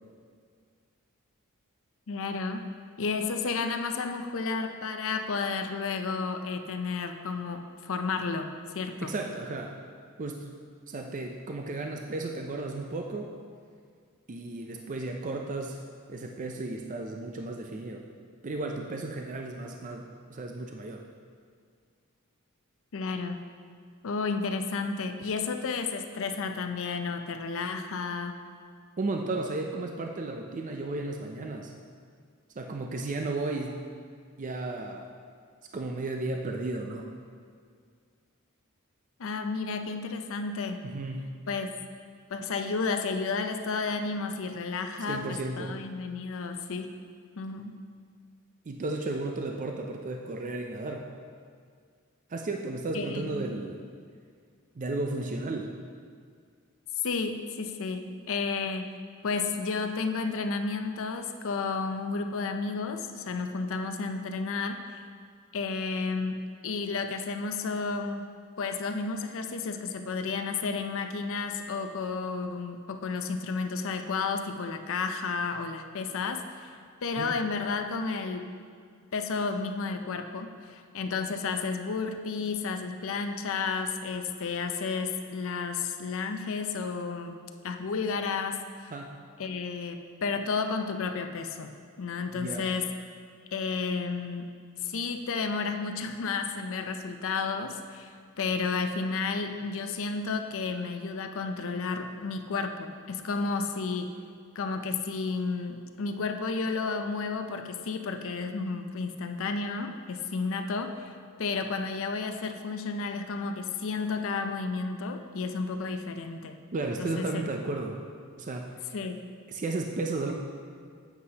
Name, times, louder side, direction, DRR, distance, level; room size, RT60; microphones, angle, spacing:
voice 1, 2.1-2.7 3.0-9.1 22.9-23.4 24.0-28.3 39.2-40.8 41.5-41.7 42.3-46.9 47.4-47.8 52.9-53.4 57.0-59.0 59.2-65.0 65.5-68.3 68.6-78.5 79.1-88.9 89.4-91.7 92.0-92.9 93.5-94.5 94.8-104.2 104.5-116.6 117.0-117.4 118.9-119.2, left 4 dB, 65° left, 6 dB, 0.6 m, -32 dB
voice 2, 9.0-9.8 10.2-10.5 10.9-13.3 14.3-15.8 16.1-18.0 18.4-20.0 20.3-21.0 29.0-31.7 32.6-33.8 34.4-35.1 35.7-37.1 40.8-41.3 45.1-45.7 48.7-51.1 52.3-53.8 54.8-55.7 77.2-77.4 88.9-89.1 92.3-92.7 116.7-118.0 118.4-118.8 119.5-120.3, right 2 dB, 35° right, 2 dB, 0.5 m, -34 dB
9.5 x 8.2 x 2.9 m, 2.1 s
head